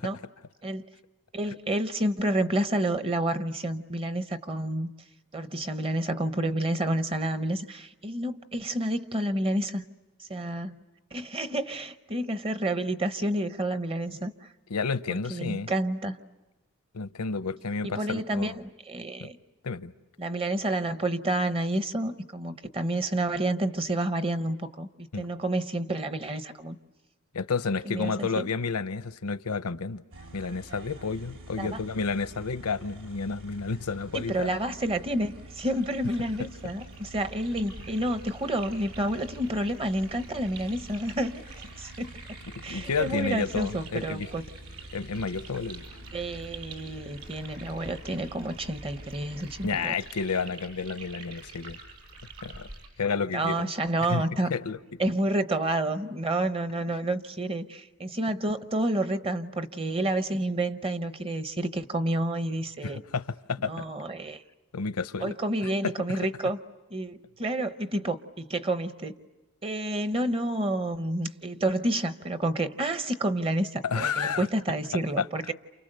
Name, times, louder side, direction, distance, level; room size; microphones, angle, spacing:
voice 1, 1.3-4.9 5.3-9.8 10.3-10.8 11.1-14.3 15.3-16.2 17.8-19.4 20.2-26.8 27.8-28.4 31.6-31.7 34.1-41.4 41.8-42.4 42.6-44.4 46.1-49.9 53.3-54.5 55.0-63.0 63.6-64.4 65.2-66.6 66.9-69.1 69.6-75.5, right 1 dB, 25° right, 0.9 m, -29 dB
voice 2, 14.7-15.7 16.9-18.6 19.2-19.3 19.6-19.9 25.1-25.3 27.3-30.0 30.3-34.6 42.5-44.3 44.9-45.8 49.6-51.8 52.4-52.7 53.0-53.7 54.1-54.2 54.5-54.8 56.8-56.9 62.8-63.9 64.7-65.3 65.8-66.2 73.8-74.5 75.2-75.3, left 5 dB, 85° left, 0.8 m, -31 dB
sound 1, 30.1-49.7, right 1 dB, 65° right, 3.5 m, -47 dB
sound 2, 35.6-52.9, right 3 dB, 80° right, 6.4 m, -47 dB
29.5 x 28.5 x 6.7 m
head